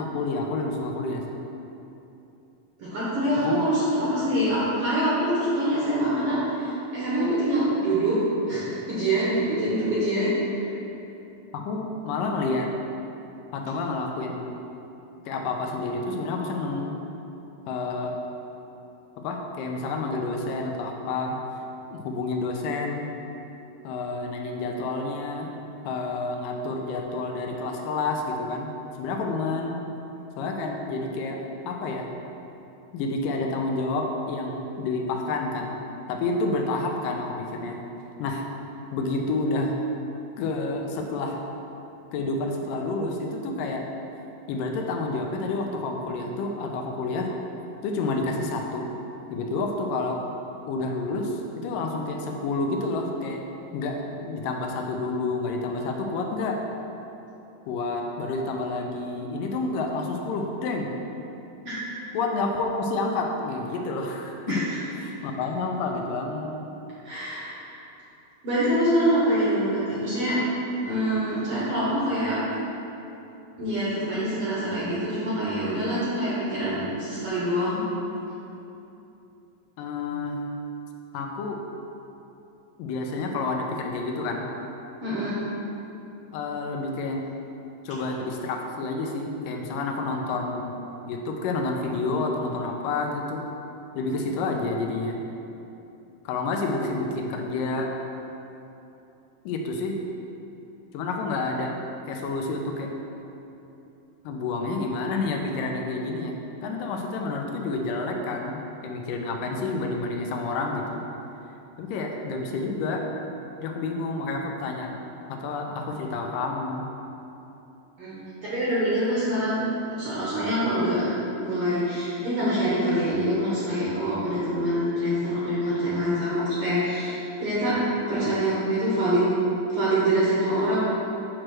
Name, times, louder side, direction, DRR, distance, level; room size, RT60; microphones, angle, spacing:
voice 1, 0.0-1.4 3.4-3.7 11.5-12.7 13.5-14.5 15.3-17.0 17.7-18.2 19.2-21.4 21.9-23.1 23.8-25.5 25.9-28.7 29.0-29.8 30.4-32.1 32.9-35.8 36.1-37.8 38.2-38.4 38.9-39.8 40.4-41.4 42.1-43.8 44.5-47.3 47.8-48.9 49.3-50.2 50.7-53.5 53.7-56.6 57.7-60.9 62.1-64.6 65.0-66.5 79.8-80.4 81.1-81.6 82.8-84.4 86.3-87.2 87.9-90.8 91.1-93.5 94.0-95.2 96.3-97.9 99.5-100.0 100.9-101.8 102.1-102.9 104.3-111.0 111.8-113.0 113.6-114.9 115.3-116.8, left 3 dB, 80° left, 2 dB, 2.2 m, -29 dB
voice 2, 2.8-8.2 8.5-10.7 61.6-62.0 64.5-64.8 67.0-67.8 68.4-70.4 70.9-72.4 73.6-77.8 85.0-85.4 118.0-119.6 119.9-121.1 121.4-127.8 128.1-129.3 129.7-130.8, right 1 dB, 60° right, -9 dB, 1.7 m, -25 dB
7.6 x 3.1 x 6.1 m, 2.9 s
omnidirectional pair, 3.9 m